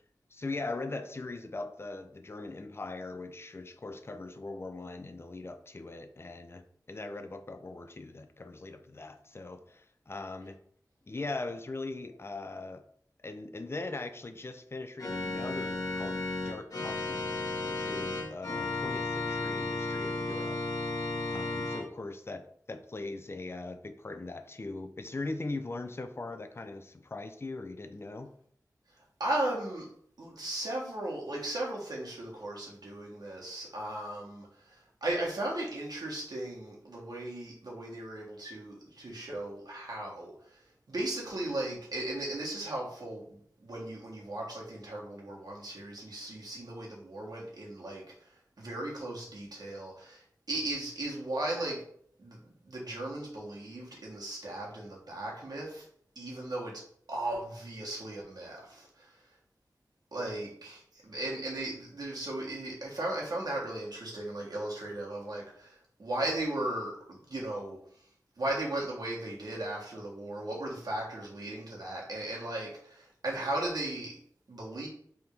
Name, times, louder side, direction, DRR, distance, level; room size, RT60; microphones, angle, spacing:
voice 1, 0.3-10.6 11.1-12.8 13.2-17.3 17.6-20.9 21.3-28.3, left 3 dB, 35° left, 8 dB, 0.5 m, -40 dB
Organ, 15.0-21.8, left 2 dB, 60° left, 1.0 m, -34 dB
voice 2, 29.2-29.9 30.2-40.6 40.9-48.0 48.6-51.8 52.2-55.8 56.1-56.7 57.1-59.1 60.1-67.8 68.4-74.1 74.5-74.9, right 1 dB, 75° right, -3 dB, 1.4 m, -36 dB
3.5 x 2.6 x 4.5 m, 0.63 s
cardioid pair, 45°, 7 cm